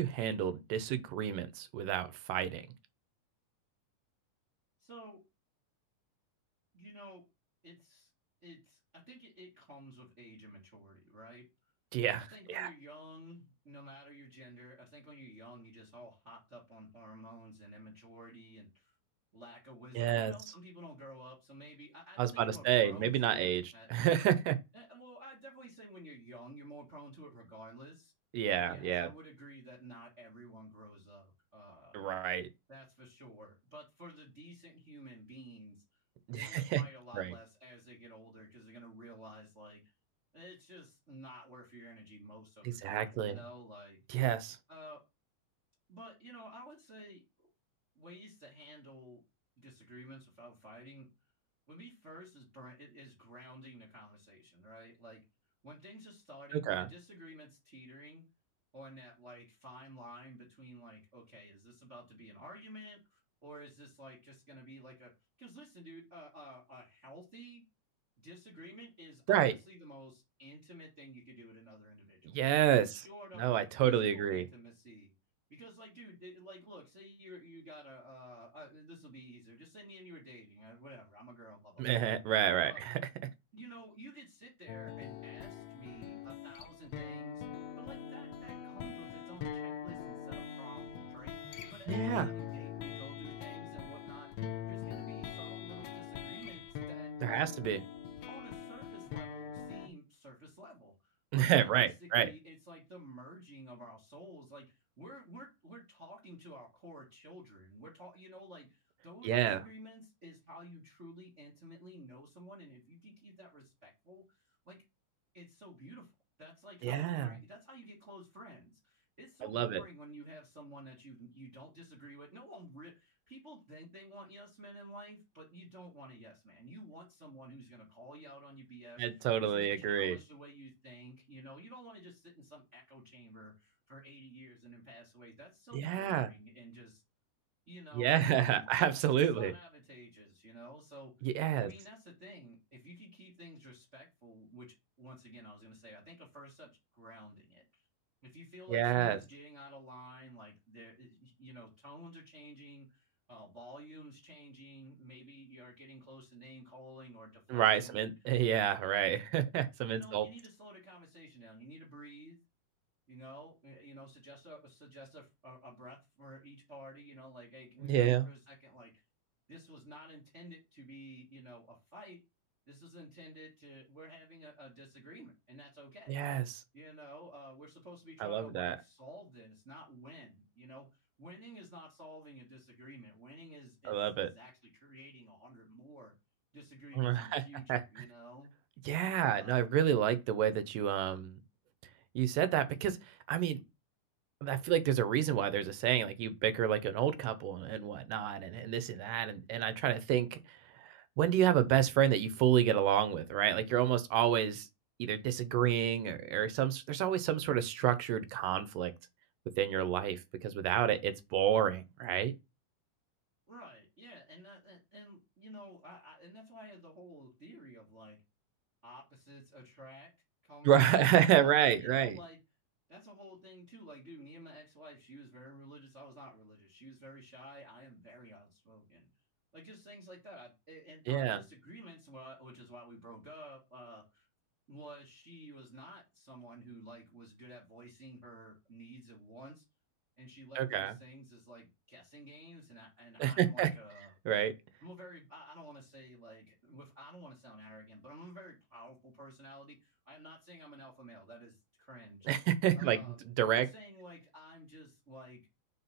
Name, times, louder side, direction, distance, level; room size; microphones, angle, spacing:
voice 1, 0.0-2.6 11.9-12.7 20.0-20.3 22.2-24.6 28.3-29.1 31.9-32.5 36.3-36.8 37.1-37.3 42.6-43.4 44.1-44.6 56.5-56.9 69.3-69.5 72.2-73.1 73.3-74.4 81.8-83.0 91.9-92.3 97.2-97.8 101.3-102.3 109.2-109.6 116.8-117.4 119.4-119.8 129.0-130.2 135.7-136.3 137.9-139.5 141.2-141.7 148.7-149.2 157.5-160.3 167.8-168.3 176.1-176.6 178.2-178.8 183.9-184.3 187.0-187.4 187.7-187.8 188.9-191.4 192.2-193.6 194.4-204.7 205.0-208.9 209.6-212.3 220.6-222.2 231.1-231.4 240.6-240.9 243.2-243.7 244.3-244.5 252.3-253.7, right 11 dB, 85° right, 2.3 m, -30 dB
voice 2, 4.8-5.2 6.7-7.2 7.6-8.1 8.4-11.4 12.2-18.9 19.3-23.9 24.7-28.1 28.6-32.0 32.7-35.8 36.3-39.9 40.3-44.0 44.7-45.0 45.9-47.2 47.9-49.2 49.6-51.1 51.7-55.2 55.6-58.2 58.7-65.1 65.4-67.6 68.2-72.4 72.9-75.1 75.5-81.8 82.6-82.8 83.5-87.5 87.8-94.3 94.7-97.5 98.3-114.8 115.3-116.1 116.4-137.0 137.7-138.7 139.3-141.3 141.6-147.8 148.2-158.1 159.9-162.4 163.1-168.9 169.5-172.2 172.7-176.2 176.7-180.9 181.2-186.1 186.5-188.5 189.2-189.6 213.5-218.2 218.8-220.1 220.4-222.4 222.9-229.1 229.5-234.3 234.7-239.6 240.2-244.1 244.8-252.3 252.7-253.2 253.5-255.5, right 1 dB, 35° right, 1.1 m, -52 dB
sound 1, 84.7-99.9, left 9 dB, 85° left, 1.5 m, -43 dB
4.8 x 4.1 x 5.5 m
omnidirectional pair, 3.8 m